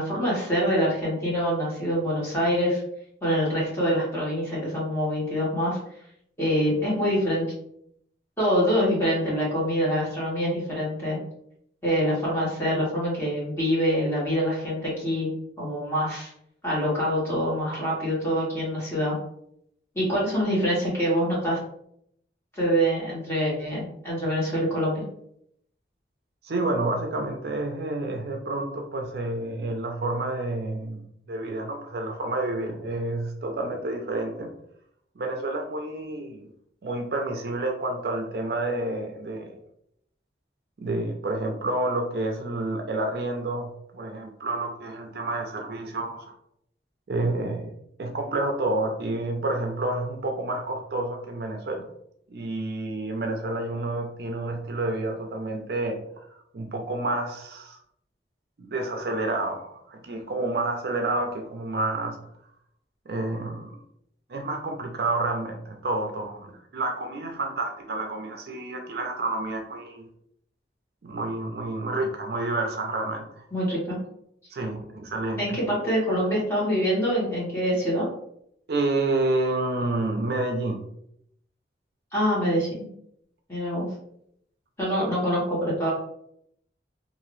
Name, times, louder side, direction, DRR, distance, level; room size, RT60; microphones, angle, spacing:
voice 1, 0.0-2.8 3.2-5.8 6.4-7.5 8.4-11.2 11.8-15.3 15.6-16.3 16.6-19.1 19.9-21.6 22.5-25.0 73.5-74.0 75.4-78.1 82.1-82.9 83.5-83.9 84.8-85.9, equal, 15° left, -7 dB, 1.3 m, -25 dB
voice 2, 26.4-31.0 31.3-34.5 35.2-36.5 36.8-39.6 40.8-46.3 47.1-47.7 48.0-51.9 52.3-56.0 56.5-57.8 58.6-62.2 63.1-63.8 64.3-70.1 71.0-73.2 74.5-75.6 78.7-80.8, right 2 dB, 60° right, 3 dB, 0.5 m, -29 dB
2.8 x 2.6 x 3.0 m, 0.72 s
head